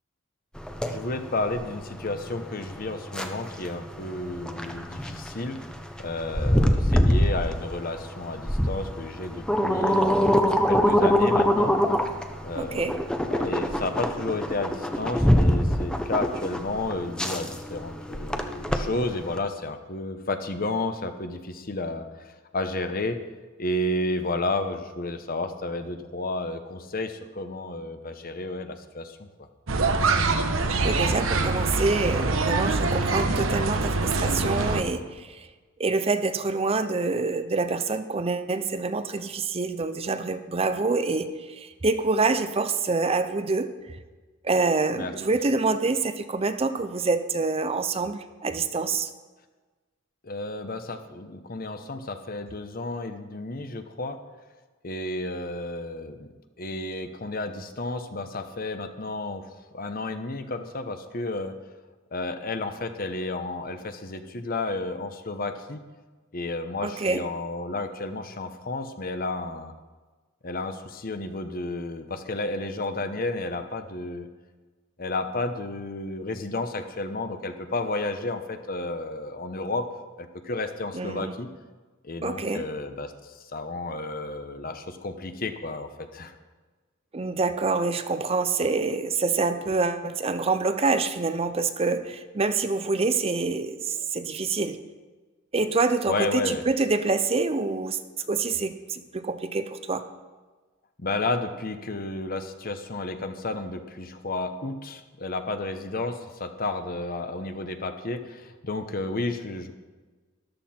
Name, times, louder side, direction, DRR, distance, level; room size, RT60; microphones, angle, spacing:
sound 1, 0.6-19.4, equal, 5° left, 0.8 m, -25 dB
voice 1, 0.9-5.6 6.0-10.1 10.7-11.7 12.4-13.0 13.3-23.2 23.6-29.3 45.0-45.1 50.2-54.2 54.8-56.3 56.6-59.5 59.7-61.5 62.1-65.8 66.3-69.7 70.4-74.3 75.0-79.9 80.2-81.5 82.0-86.3 96.1-96.6 101.0-109.7, left 2 dB, 45° left, 8 dB, 1.0 m, -32 dB
voice 2, 12.5-13.0 30.8-35.5 35.8-43.7 44.4-49.1 66.8-67.2 80.9-81.3 82.2-82.6 87.1-94.8 95.5-98.0 98.3-100.0, right 3 dB, 30° right, 10 dB, 0.6 m, -26 dB
sound 2, 29.7-34.8, right 3 dB, 80° right, 1.0 m, -24 dB
13.5 x 12.0 x 4.4 m, 1.3 s
head